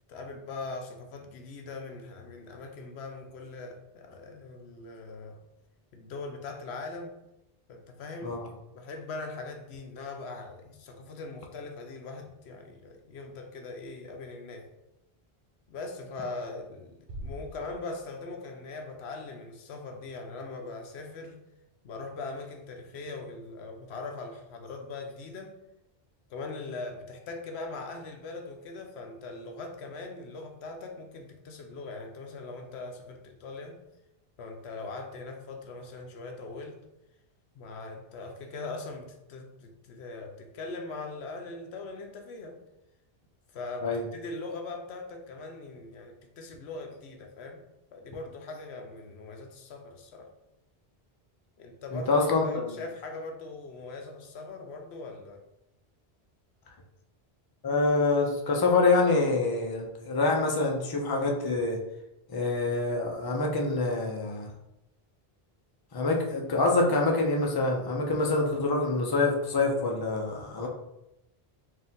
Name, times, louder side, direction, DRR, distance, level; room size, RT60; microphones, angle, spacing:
voice 1, 0.1-5.4 5.9-7.2 7.7-8.4 8.7-14.7 15.7-21.4 21.8-25.5 26.3-33.8 34.4-36.8 37.5-42.6 43.5-47.6 47.9-50.3 51.6-55.4, left 3 dB, 90° left, 4 dB, 0.9 m, -41 dB
sound 1, 17.1-18.5, equal, 85° right, 1.1 m, -43 dB
voice 2, 51.9-52.7 57.6-61.8 62.3-64.5 65.9-70.7, left 3 dB, 30° left, 1 dB, 0.5 m, -26 dB
4.4 x 2.6 x 3.6 m, 0.89 s
omnidirectional pair, 1.1 m